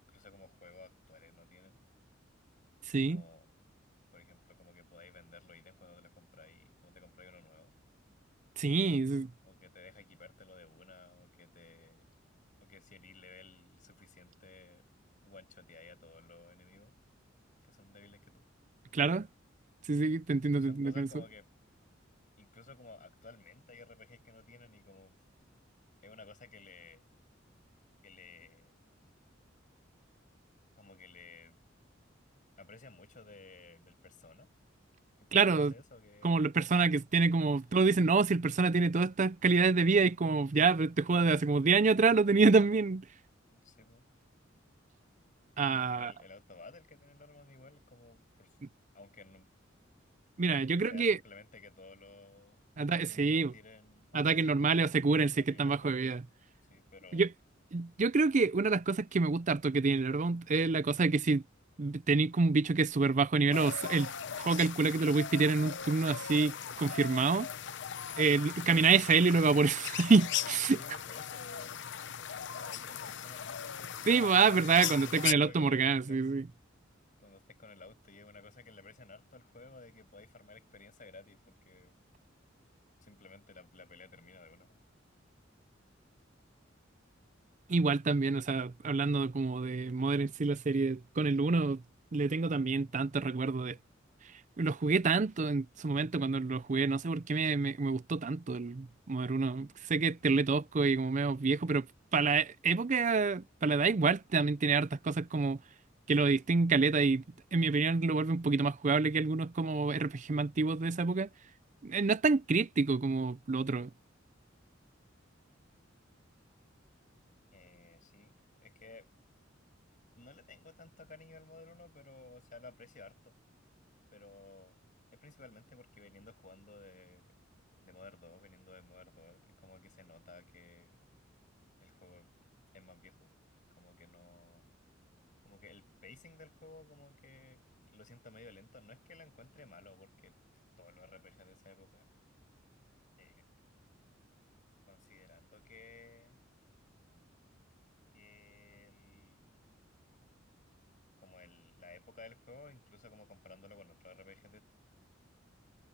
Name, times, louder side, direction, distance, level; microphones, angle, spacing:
voice 1, 0.0-1.8 3.0-3.5 4.1-7.7 9.4-12.1 12.6-14.9 15.2-16.9 17.7-18.4 20.4-21.5 22.4-25.2 26.0-27.1 28.0-28.8 30.8-31.6 32.6-34.5 35.2-36.5 43.5-44.0 45.6-48.5 48.9-49.5 50.9-54.7 55.3-56.1 56.7-57.3 70.8-71.9 72.3-76.2 77.2-82.0 83.0-84.8 117.5-118.3 118.6-119.1 120.2-123.4 124.1-124.8 125.1-127.3 127.8-131.0 131.8-132.3 132.7-133.3 133.8-134.7 135.4-140.4 140.8-142.1 143.2-143.4 144.9-146.4 148.1-149.4 151.2-154.6, left 3 dB, 45° left, 6.6 m, -55 dB
voice 2, 2.9-3.2 8.6-9.3 18.9-19.3 19.9-21.1 35.3-35.7 36.2-43.1 45.6-46.1 50.4-51.2 52.8-53.5 54.1-56.2 57.1-57.3 57.7-61.4 61.8-67.5 68.2-70.8 74.1-76.5 87.7-91.8 92.1-93.8 94.3-101.9 102.1-105.6 106.1-107.2 107.5-111.3 111.8-113.9, right 4 dB, 40° right, 0.5 m, -28 dB
sound 1, 63.5-75.3, left 9 dB, 65° left, 0.8 m, -39 dB
head